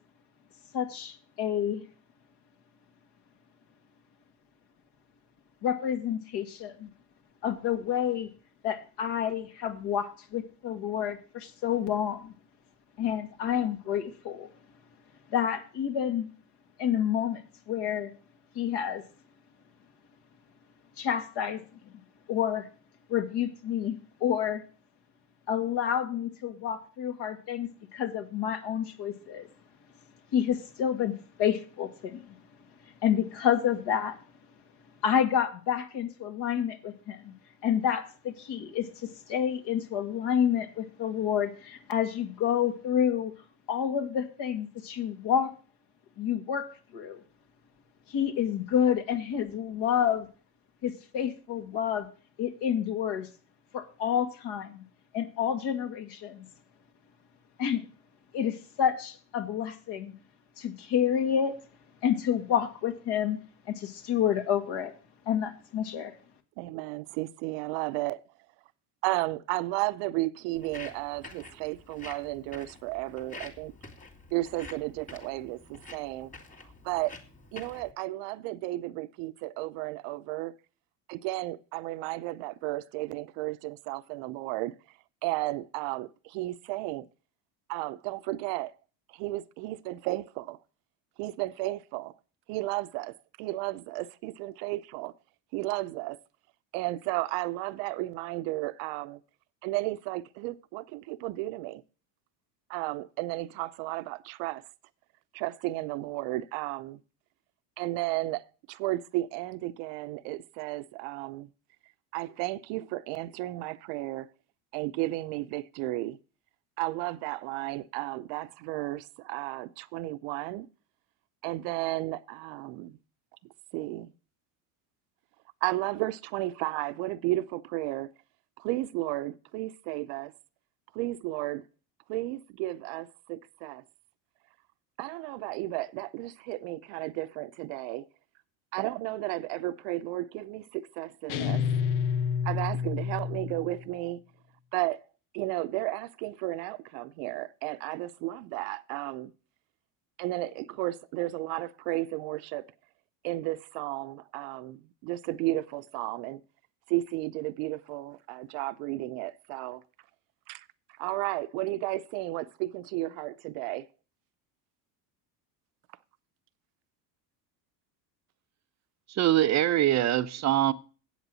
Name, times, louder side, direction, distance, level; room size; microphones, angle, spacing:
voice 1, 0.7-1.8 5.6-6.9 7.4-8.3 8.6-12.3 13.0-14.5 15.3-16.3 16.8-17.4 17.7-18.1 18.6-19.0 21.0-21.6 22.3-22.7 23.1-24.6 25.5-29.5 30.3-32.2 33.0-34.2 35.0-37.3 37.6-43.3 43.7-45.5 46.2-47.2 48.1-50.3 50.8-52.1 52.4-53.3 53.7-54.8 55.1-56.5 57.6-57.8 58.3-60.1 60.6-61.6 62.0-63.4 63.7-64.9 65.3-66.1, left 9 dB, 55° left, 2.1 m, -29 dB
voice 2, 66.6-68.2 69.0-73.7 74.3-76.3 76.8-77.1 77.5-80.5 81.1-84.7 85.2-87.1 87.7-88.7 89.1-90.6 91.2-92.1 92.5-95.1 95.5-96.2 96.7-99.2 99.6-101.8 102.7-104.6 105.3-107.0 107.8-111.5 112.1-114.3 114.7-116.2 116.8-120.7 121.4-123.0 123.7-124.1 125.6-128.1 128.6-130.3 130.9-131.6 132.1-133.8 135.0-138.0 138.7-141.6 142.4-144.2 144.7-145.0 145.3-149.3 150.2-152.6 153.2-156.4 156.9-159.8 160.5-160.7 161.0-163.8, right 18 dB, 65° right, 0.7 m, -33 dB
Walk footsteps, 70.6-77.9, left 3 dB, 15° left, 2.4 m, -48 dB
sound 1, 141.3-143.9, left 7 dB, 75° left, 0.9 m, -29 dB
voice 3, 169.1-170.7, right 13 dB, 35° right, 0.7 m, -23 dB
8.2 x 8.0 x 6.1 m
supercardioid pair, 105°, 48 cm